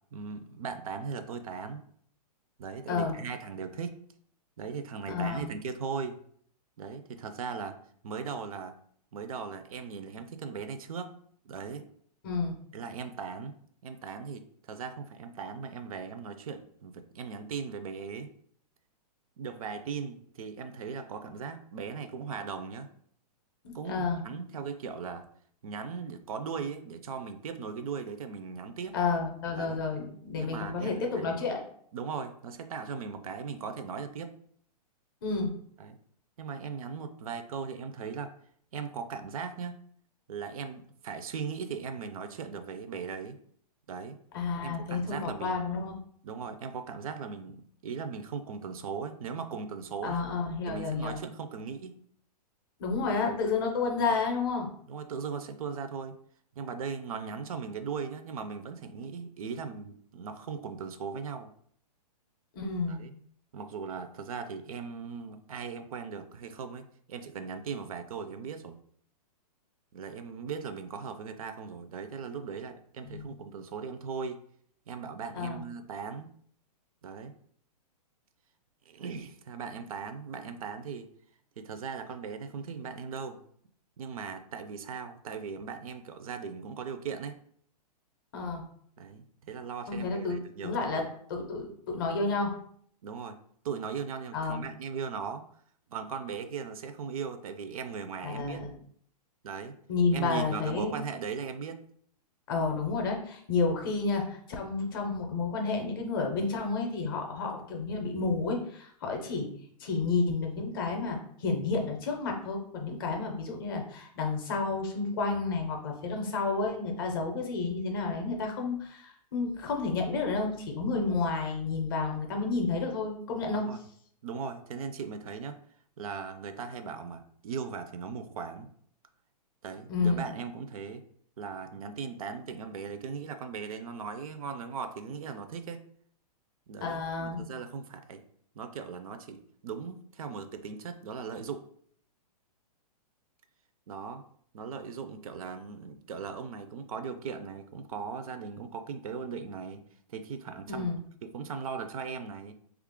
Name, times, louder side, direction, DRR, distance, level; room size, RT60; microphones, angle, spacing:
voice 1, 0.1-1.8 2.6-3.9 4.6-6.2 6.8-7.8 8.0-8.7 9.1-11.1 11.4-11.9 12.7-13.5 13.8-18.3 19.4-22.9 23.7-25.3 25.6-29.0 29.5-29.8 30.3-31.4 31.9-34.3 35.8-36.0 36.4-38.3 38.7-39.8 40.3-43.4 43.9-44.2 44.6-45.6 46.2-50.2 50.7-52.0 54.0-54.2 54.9-56.2 56.6-61.5 62.9-63.1 63.5-68.8 69.9-74.4 74.9-76.3 77.0-77.3 78.9-81.1 81.6-83.4 84.0-87.4 89.0-91.1 93.0-93.4 93.6-95.4 95.9-98.6 99.4-99.8 100.1-101.8 107.5-107.6 123.5-123.8 124.2-125.6 126.0-128.7 129.6-131.0 131.4-135.8 136.7-138.2 138.6-141.6 143.9-144.2 144.5-149.8 150.1-150.9 151.2-152.5, right 6 dB, 60° right, 8 dB, 0.4 m, -38 dB
voice 2, 5.1-5.5 12.2-12.6 23.8-24.2 28.9-31.6 35.2-35.5 44.3-46.0 50.0-51.2 52.8-54.7 62.6-63.0 73.0-73.4 75.4-75.6 88.3-88.6 89.9-92.5 94.3-94.6 98.2-98.7 99.9-101.0 102.5-109.5 109.8-123.7 129.9-130.2 136.8-137.5 150.7-151.0, left 4 dB, 35° left, 2 dB, 0.6 m, -31 dB
3.1 x 2.4 x 3.6 m, 0.62 s
hypercardioid pair, 170°, 21 cm